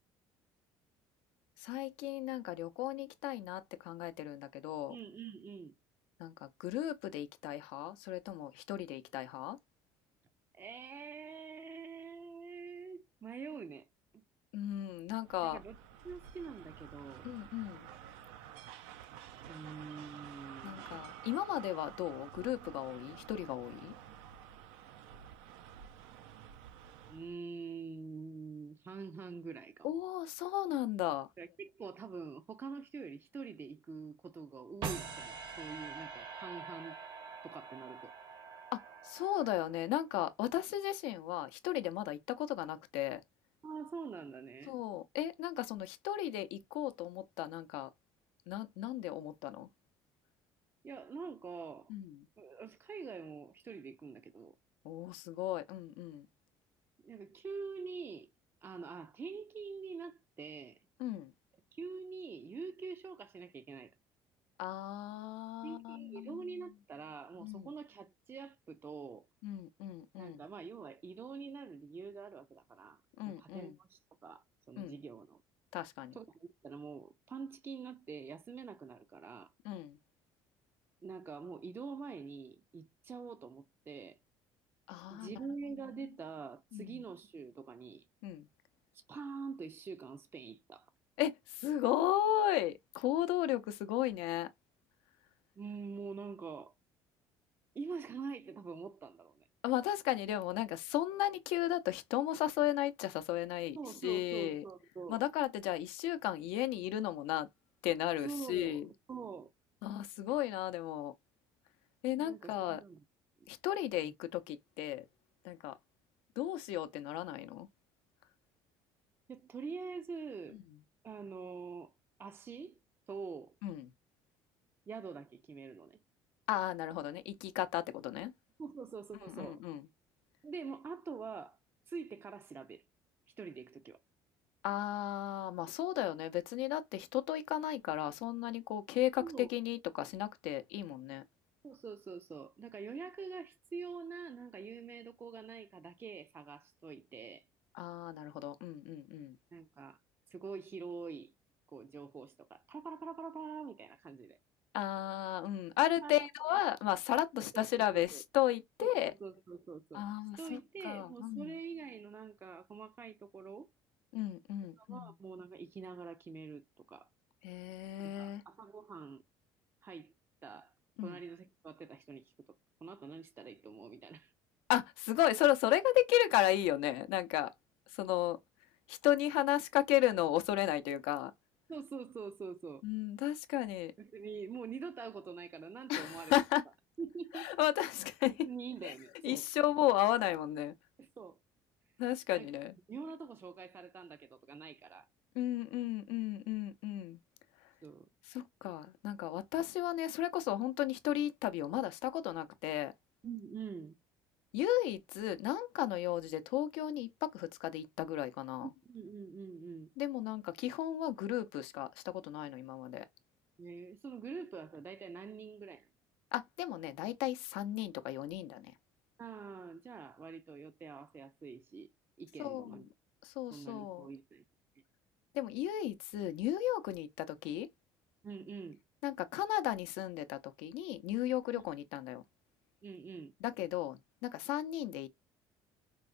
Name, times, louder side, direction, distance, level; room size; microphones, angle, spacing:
voice 1, 1.6-5.0 6.2-9.6 14.5-15.6 17.2-17.9 20.6-23.9 29.8-31.3 38.7-38.8 39.0-43.2 44.7-47.9 48.5-49.7 51.9-52.1 54.8-56.3 61.0-61.3 64.6-66.4 67.4-67.7 69.4-70.4 73.2-73.7 74.8-74.9 75.7-76.1 79.6-80.0 84.9-85.3 86.7-87.0 88.2-88.5 91.2-94.5 99.6-103.8 104.0-104.6 105.1-107.5 107.8-108.9 109.8-111.1 112.0-112.8 113.5-115.0 115.4-115.7 116.4-117.7 123.6-123.9 126.5-128.3 129.3-129.8 134.6-141.2 147.8-149.4 154.7-159.1 159.9-160.6 160.8-161.5 164.1-165.1 167.4-168.4 171.0-171.2 174.7-177.5 177.9-178.4 178.9-181.3 182.8-183.9 185.9-186.6 187.3-188.5 188.8-188.9 189.2-190.7 192.0-192.8 195.4-197.2 198.3-202.9 204.5-208.7 210.0-213.0 216.3-218.7 222.4-222.8 223.2-224.1 225.3-227.7 229.0-232.2 233.4-235.1, left 14 dB, 85° left, 0.5 m, -34 dB
voice 2, 4.9-5.7 10.5-13.9 14.1-14.2 15.4-15.8 16.0-17.3 19.5-21.1 27.1-29.9 31.4-37.0 37.4-38.1 43.6-44.8 50.8-51.9 52.4-54.5 57.0-58.3 58.6-60.8 61.7-64.0 65.6-69.3 70.2-73.0 73.3-75.4 76.1-79.5 81.0-84.2 85.1-88.1 89.1-90.9 95.6-96.7 97.8-99.4 103.7-105.2 108.2-109.5 112.2-113.0 114.0-114.1 119.3-120.6 121.0-121.9 122.2-122.8 123.1-123.5 124.9-126.0 128.6-129.6 130.4-131.6 131.9-132.8 133.4-134.0 139.2-139.5 141.6-147.4 149.5-150.0 150.3-151.3 151.7-154.4 156.0-156.6 157.4-158.2 158.8-160.0 160.4-163.7 164.8-167.1 168.0-169.2 169.8-170.1 170.4-170.7 171.0-172.3 172.8-174.3 181.7-182.8 184.0-186.3 187.0-187.5 188.3-189.5 191.0-191.4 192.3-192.5 192.9-195.1 197.8-198.1 203.2-203.9 208.6-209.9 213.6-215.9 219.2-221.9 222.2-222.9 223.5-224.4 228.2-228.8 231.5-231.6 232.8-233.3, right 5 dB, 25° right, 0.4 m, -46 dB
sound 1, 15.3-27.3, right 10 dB, 90° right, 0.4 m, -51 dB
sound 2, 34.8-40.0, right 5 dB, 55° right, 0.8 m, -45 dB
4.5 x 2.1 x 2.4 m
cardioid pair, 115°, 9 cm